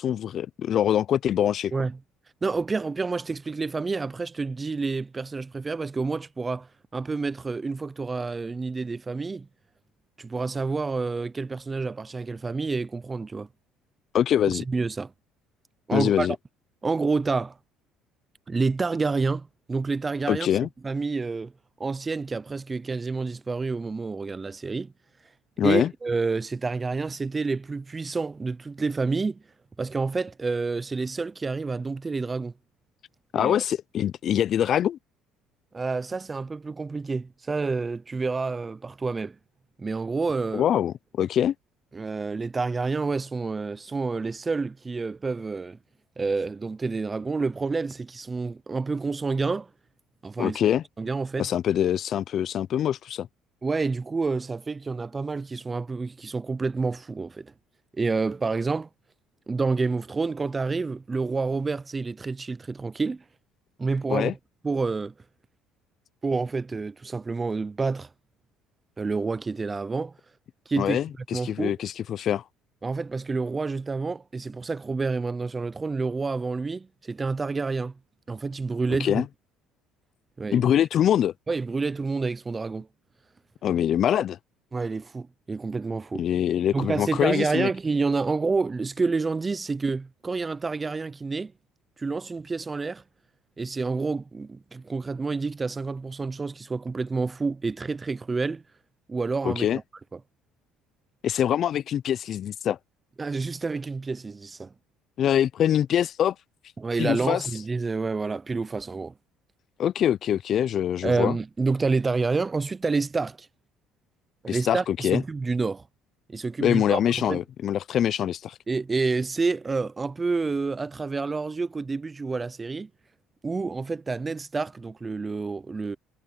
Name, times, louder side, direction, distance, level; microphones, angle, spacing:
voice 1, 0.0-1.7 14.1-14.6 15.9-16.3 20.3-20.7 25.6-25.9 33.3-35.0 40.5-41.5 50.4-50.8 51.4-53.3 64.1-64.3 70.8-72.4 79.0-79.3 80.5-81.3 83.6-84.4 86.2-87.7 99.4-99.8 101.2-102.8 105.2-106.3 107.0-107.4 109.8-111.4 114.5-115.2 116.6-118.6, left 10 dB, 50° left, 0.4 m, -24 dB
voice 2, 2.4-9.5 10.2-13.5 14.5-15.1 15.9-16.3 16.8-17.5 18.5-20.5 20.8-21.5 21.8-24.9 25.6-29.4 29.8-32.5 33.4-33.5 35.7-39.4 39.8-40.6 41.9-45.8 46.2-49.7 50.2-50.6 51.0-51.5 53.6-57.5 58.0-58.9 59.5-63.2 63.8-64.3 64.6-65.1 66.2-68.1 69.0-70.1 70.7-71.0 71.3-71.7 72.8-77.9 78.3-79.2 80.4-80.6 81.5-82.9 84.7-86.2 86.7-91.5 92.0-93.0 93.6-98.6 99.1-99.7 100.1-100.2 103.2-104.7 106.8-109.1 111.0-113.5 114.4-115.8 116.3-117.0 117.3-117.4 118.7-122.9 123.4-126.0, right 4 dB, 20° right, 0.4 m, -28 dB
cardioid pair, 125°, 0 cm